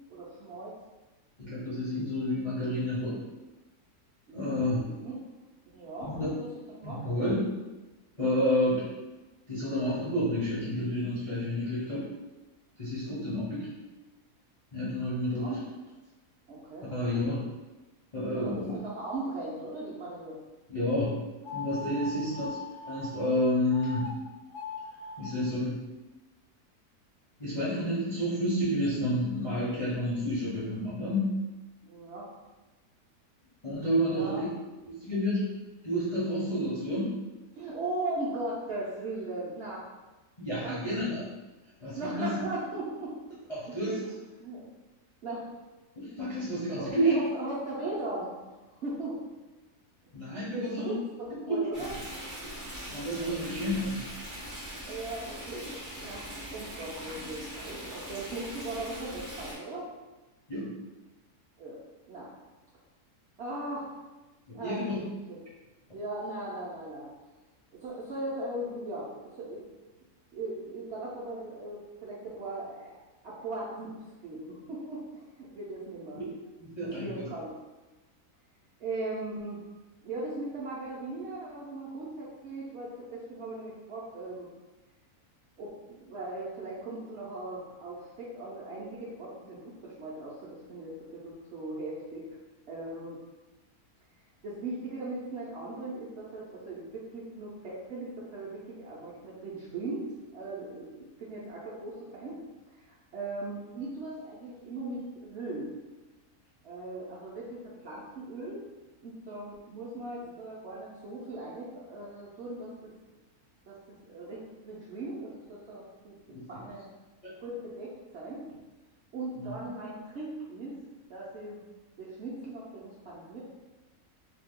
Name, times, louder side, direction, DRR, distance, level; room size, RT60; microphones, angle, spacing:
voice 1, 0.1-0.8 4.3-5.2 5.7-6.5 6.8-7.0 13.1-13.4 15.4-15.5 16.5-16.9 18.3-20.4 22.1-22.3 31.8-32.3 34.0-34.4 37.5-39.9 40.6-40.8 42.0-43.2 43.7-43.8 44.4-44.6 45.2-45.5 46.8-49.2 50.5-51.9 54.8-59.9 61.6-61.8 62.1-62.3 63.4-63.9 64.5-65.4 65.9-67.1 67.7-69.1 69.4-69.6 70.3-73.0 73.2-76.2 77.0-77.5 78.8-79.6 80.0-84.5 85.6-92.2 92.7-93.2 94.4-100.1 100.3-102.4 102.7-105.7 106.6-108.6 109.0-112.9 113.7-116.2 116.5-116.9 117.4-118.5 119.1-120.8 121.1-121.6 122.0-123.4, right 2 dB, 65° right, -7 dB, 0.7 m, -38 dB
voice 2, 1.4-3.2 4.3-4.8 6.0-6.1 6.8-7.5 8.2-8.9 9.5-12.1 12.8-13.5 14.7-15.5 16.9-17.5 18.1-18.7 20.7-21.2 21.5-22.6 22.9-24.1 25.2-25.8 27.4-31.4 33.6-34.5 34.9-35.6 35.8-37.2 40.4-41.3 41.8-42.3 43.5-44.0 46.0-47.2 50.1-50.9 51.3-51.9 52.9-54.1 60.5-60.8 64.5-65.0 76.6-77.3 116.3-116.6 117.2-117.3 119.4-119.5, equal, 40° left, -9 dB, 0.4 m, -30 dB
sound 1, 21.4-23.3 23.7-24.1 24.5-25.3, left 2 dB, 70° left, 0.8 m, -40 dB
Stream, 51.7-59.5, equal, 30° right, 0.3 m, -41 dB
2.7 x 2.2 x 3.5 m, 1.1 s
omnidirectional pair, 1.6 m